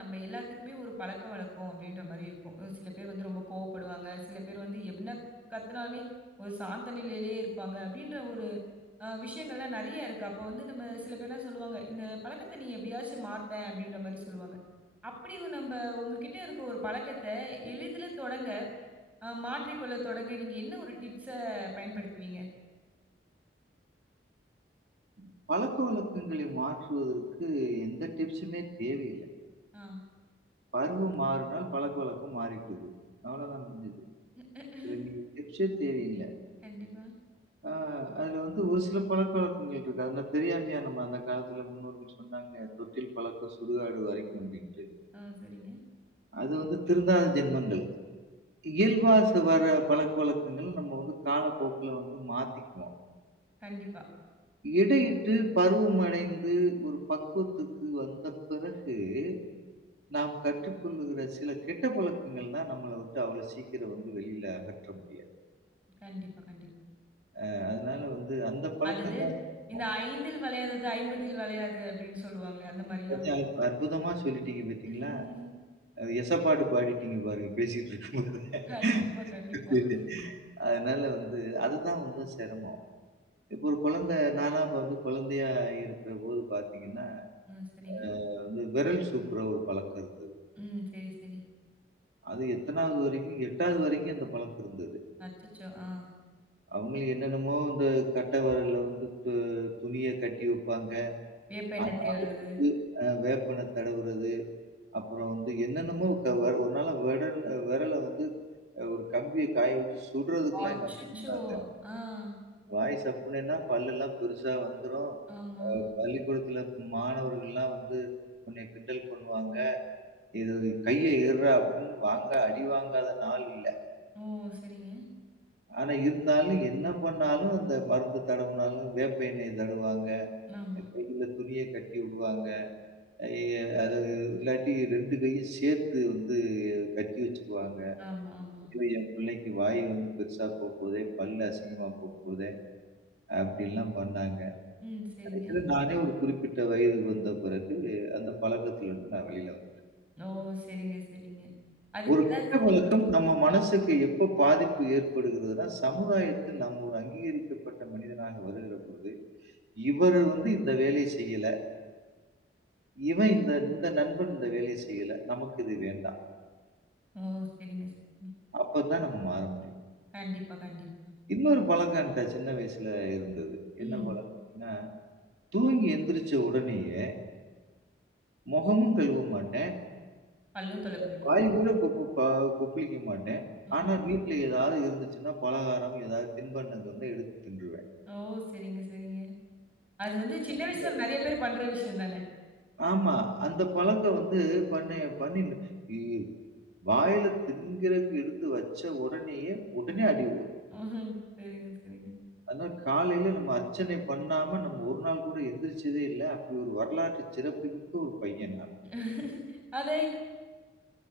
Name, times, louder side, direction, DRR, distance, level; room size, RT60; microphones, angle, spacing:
voice 1, 0.0-5.2 5.5-6.1 6.4-8.6 9.0-14.6 15.0-18.7 19.2-22.5 29.7-30.0 34.4-35.1 36.6-37.1 45.1-45.8 53.6-54.0 66.0-66.7 68.8-69.3 69.7-73.3 74.9-75.5 78.7-80.1 87.5-88.1 90.6-91.4 95.2-96.1 101.5-102.6 110.5-112.4 115.3-115.9 124.2-125.1 130.5-130.9 138.0-138.7 144.8-145.6 150.2-151.5 151.9-152.4 167.1-167.9 168.2-168.3 170.1-170.9 173.8-174.1 180.5-181.2 183.7-183.9 188.1-189.3 190.0-192.2 199.9-200.1 200.7-202.1 208.8-210.1, equal, 10° right, 2 dB, 7.3 m, -38 dB
voice 2, 25.2-29.3 30.7-32.9 33.2-34.0 34.8-36.3 37.6-44.9 46.3-47.9 48.6-52.5 52.7-52.9 54.6-59.4 60.1-63.4 63.7-65.2 67.3-69.3 69.7-69.8 73.1-75.3 76.0-79.1 79.7-82.8 83.5-87.3 87.9-90.4 92.2-95.0 96.7-101.1 101.8-102.3 102.6-104.4 104.9-108.3 108.8-111.6 112.7-115.2 115.6-118.1 118.5-119.8 120.3-123.8 125.7-130.3 130.9-132.7 133.2-138.0 138.7-142.6 143.3-144.5 145.3-149.6 152.1-159.2 159.8-161.6 163.0-166.1 168.5-169.7 171.3-174.2 174.5-174.9 175.5-177.1 178.5-179.8 181.0-183.5 183.7-187.8 190.8-190.9 192.8-195.6 195.9-196.3 196.8-200.5 202.5-208.7, right 1 dB, 70° right, 2 dB, 3.1 m, -30 dB
30.0 x 21.0 x 9.6 m, 1.3 s
head